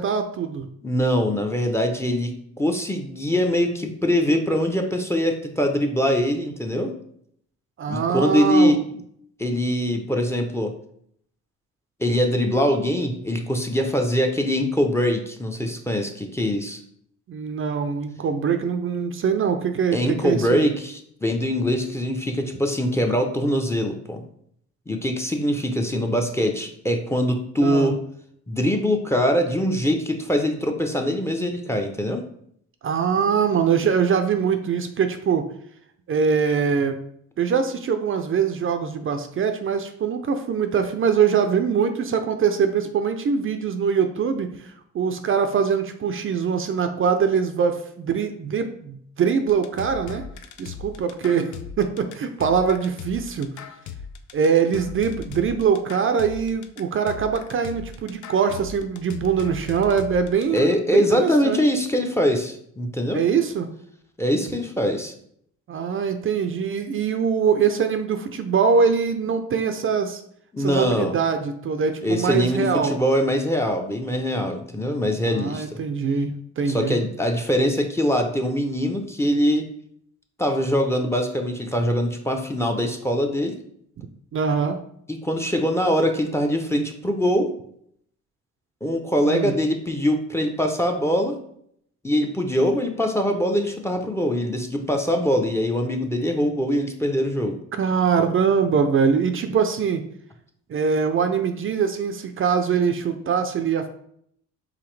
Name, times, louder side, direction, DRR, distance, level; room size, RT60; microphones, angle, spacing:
voice 1, 0.0-0.7 7.8-8.7 17.3-20.7 27.6-28.0 32.8-35.5 36.1-37.0 37.4-50.2 50.6-53.5 54.3-61.6 63.1-63.7 65.7-70.2 70.6-72.9 75.2-77.0 84.3-84.8 89.3-89.5 97.8-100.0 100.7-103.9, right 6 dB, 45° right, 7 dB, 0.5 m, -23 dB
voice 2, 0.8-7.0 7.9-8.8 9.4-10.7 12.0-16.8 19.9-24.2 24.9-28.0 28.5-32.3 60.5-63.2 64.2-65.1 70.5-71.2 72.0-75.8 76.7-79.7 80.4-83.6 85.1-87.5 88.8-91.4 92.0-97.6 98.2-98.3, equal, 10° left, 4 dB, 0.6 m, -23 dB
Jump da joint drumloop, 49.5-60.8, left 7 dB, 70° left, 0.5 m, -38 dB
4.9 x 3.2 x 3.2 m, 0.68 s
cardioid pair, 90°, 30 cm